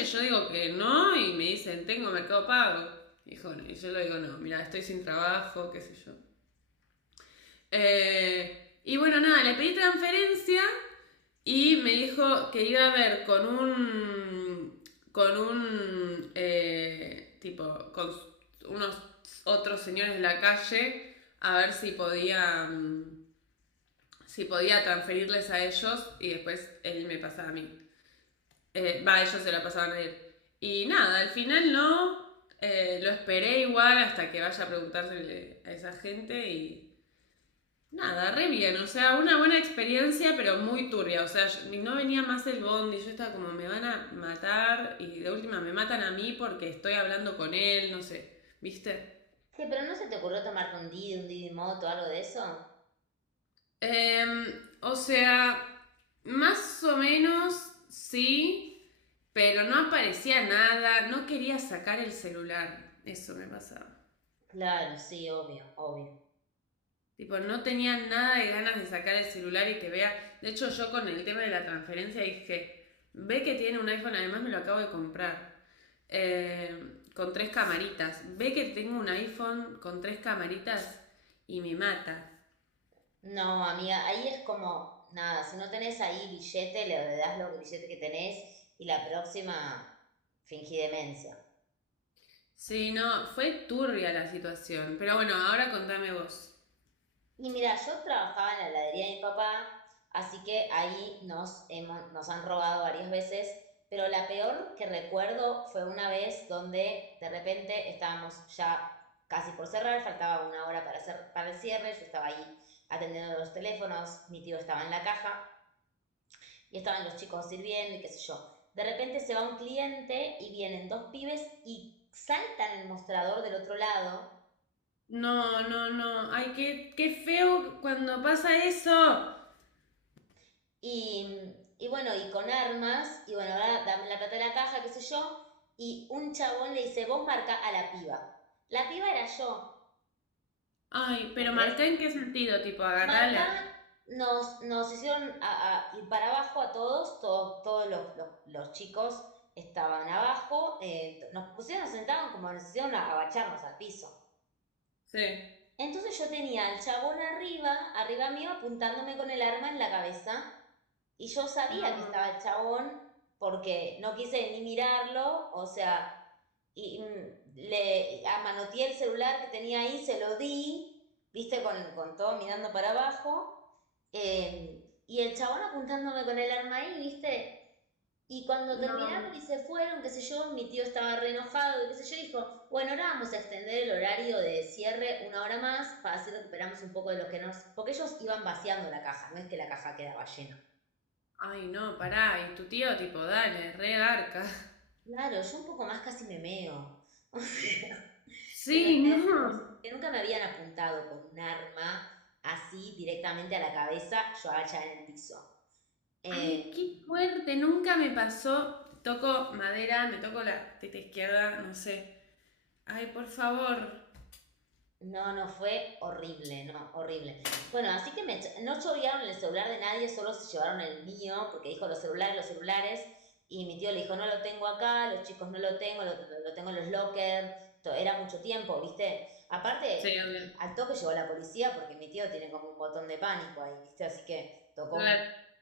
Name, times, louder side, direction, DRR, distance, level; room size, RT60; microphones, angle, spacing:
voice 1, 0.0-2.9 3.3-6.1 7.7-8.5 8.9-10.8 11.5-14.7 15.1-18.2 18.6-19.0 19.3-20.9 21.4-23.2 24.3-27.7 28.7-30.1 30.6-32.2 32.6-36.8 37.9-48.2 48.6-49.0 53.8-54.5 54.8-55.6 56.2-57.6 57.9-58.6 59.4-63.8 67.2-70.1 70.4-72.6 73.1-75.5 76.1-76.9 77.2-80.9 81.5-82.2 92.6-96.4 125.1-129.2 140.9-143.5 155.1-155.4 161.8-162.1 178.8-179.3 191.4-194.7 198.5-199.6 206.3-208.7 209.0-212.0 212.9-214.0 217.4-217.7 230.0-230.5 234.9-235.2, left 5 dB, 70° left, 7 dB, 0.4 m, -29 dB
voice 2, 49.5-52.6 64.5-66.1 83.2-84.8 85.1-89.8 90.5-91.4 97.4-99.7 100.1-103.5 103.9-108.8 109.3-112.5 112.9-115.4 116.4-118.4 118.7-121.8 122.3-124.2 130.8-135.3 135.8-138.2 138.7-139.6 141.4-141.7 143.0-143.6 144.1-149.2 149.6-154.1 155.8-160.4 161.2-162.9 163.4-166.1 166.8-170.8 171.3-173.4 174.1-174.8 175.1-177.5 178.3-190.5 195.1-196.9 197.3-198.0 198.3-199.5 199.8-202.0 202.4-205.4 206.2-206.7 215.0-223.0 223.5-227.5 227.8-229.2 229.5-230.1 230.4-234.4 234.8-235.1, right 4 dB, 40° right, 5 dB, 0.4 m, -34 dB
3.1 x 2.2 x 3.7 m, 0.68 s
head